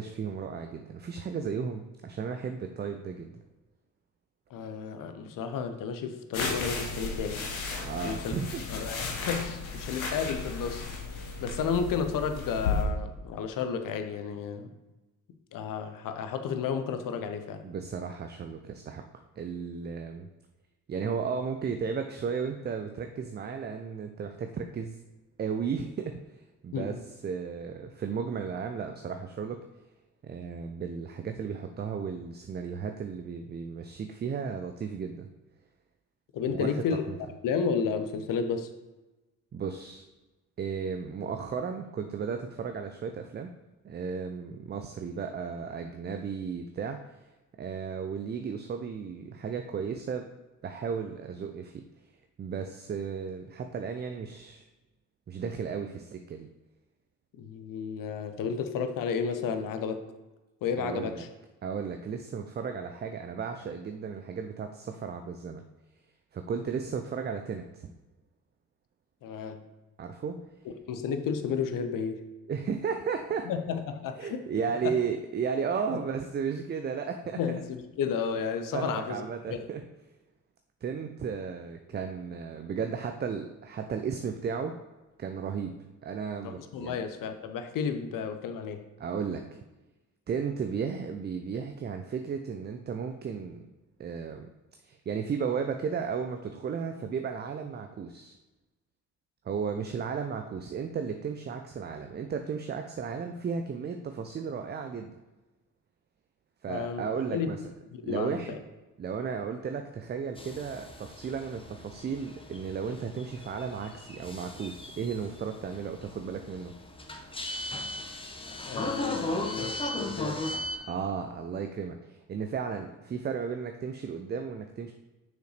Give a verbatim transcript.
فيهم رائع جدا، مفيش حاجه زيهم عشان انا احب الطيب ده جدا. آه بصراحة انت ماشي في طريق قريب تاني تاني مش هن- مش هنتقابل في النص. بس انا ممكن اتفرج آه، على شارلوك عادي يعني. آه، ح- هحطه في دماغي ممكن اتفرج عليه فعلا. بصراحه شارلوك يستحق ال يعني هو اه ممكن يتعبك شويه وانت بتركز معاه لان انت محتاج تركز قوي. مم. بس آه، في المجمل العام لا بصراحه شارلوك آه، بالحاجات اللي بيحطها والسيناريوهات اللي بي- بيمشيك فيها لطيف جدا، طب انت ليك واخد في تقييم حلو. الافلام ولا مسلسلات بس؟ بص، آه، مؤخرا كنت بدأت اتفرج على شوية افلام، آه، مصري بقى اجنبي بتاع، آه، واللي يجي قصادي حاجة كويسة بحاول ازق فيه. بس آه، حتى الآن يعني مش مش داخل قوي في السكة دي. مم، آه، طب انت اتفرجت على ايه مثلا عجبك وايه ما اقول عجبكش؟ لك اقول لك لسه متفرج على حاجة، انا بعشق جدا الحاجات بتاعة السفر عبر الزمن، فكنت لسه متفرج على تينت. تمام. عارفه؟ مستنيك تقول سمير وشهير بهير. يعني يعني اه بس مش كده لا. بس مش كده اه يعني السفر فاهمك عبر الزمن عامة. جامد. تنت آه، كان آه، بجد حتى ال... حتى الاسم بتاعه كان رهيب. انا طب م- اسمه يعني مميز فعلا، طب احكي لي ب- بتكلم عن ايه؟ اقول لك، تنت بيح... بي... بيحكي عن فكرة ان انت ممكن آه، يعني في بوابة كده اول ما بتدخلها فبيبقى العالم معكوس. هو مش العالم معكوس، انت اللي بتمشي عكس العالم، انت بتمشي عكس العالم فيها كمية تفاصيل رائعة جدا. آم، فاقول لك حكالي مثلا فيديو لو عنه إح... تقريبا. لو انا قلت لك تخيل كده تفصيلة من التفاصيل ان لو انت هتمشي في عالم عكسي او معكوس ايه اللي المفترض تعمله او تاخد بالك منه. اه الله يكرمك، ان فعلا في فرق ما بين انك تمشي لقدام وانك تمشي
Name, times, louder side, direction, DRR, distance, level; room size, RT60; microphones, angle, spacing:
voice 1, 0.0-3.4 7.8-8.6 17.6-19.0 19.4-20.3 20.9-25.0 25.4-26.2 26.6-29.6 30.2-35.3 36.5-37.2 39.5-40.0 40.6-43.5 43.8-47.0 47.6-50.3 50.6-51.8 52.4-54.7 55.3-56.5 60.7-61.2 61.6-65.6 66.3-67.9 70.0-70.4 72.5-73.5 74.2-77.4 78.7-79.8 80.8-84.8 85.2-87.0 89.0-89.5 90.3-93.6 94.0-94.5 94.8-98.4 99.4-105.1 106.6-107.6 108.0-108.6 109.0-116.7 120.8-124.9, right 6 dB, 25° right, 6 dB, 0.4 m, -34 dB
voice 2, 4.5-7.4 8.0-8.3 8.7-10.8 11.4-14.7 15.5-17.6 26.7-27.0 36.3-37.0 37.4-38.7 57.4-60.1 60.6-61.3 69.2-69.6 70.9-72.2 73.5-74.4 74.8-75.0 75.9-76.0 77.4-79.2 79.5-79.7 86.4-88.8 106.7-107.0 107.3-107.5 107.9-108.6 118.7-120.4, left 6 dB, 50° left, 8 dB, 0.8 m, -32 dB
sound 1, 6.3-12.8, left 4 dB, 90° left, 0.8 m, -34 dB
sound 2, 110.4-120.8, left 1 dB, 15° left, 0.9 m, -37 dB
6.3 x 5.1 x 3.2 m, 1.1 s
hypercardioid pair, 45°, 41 cm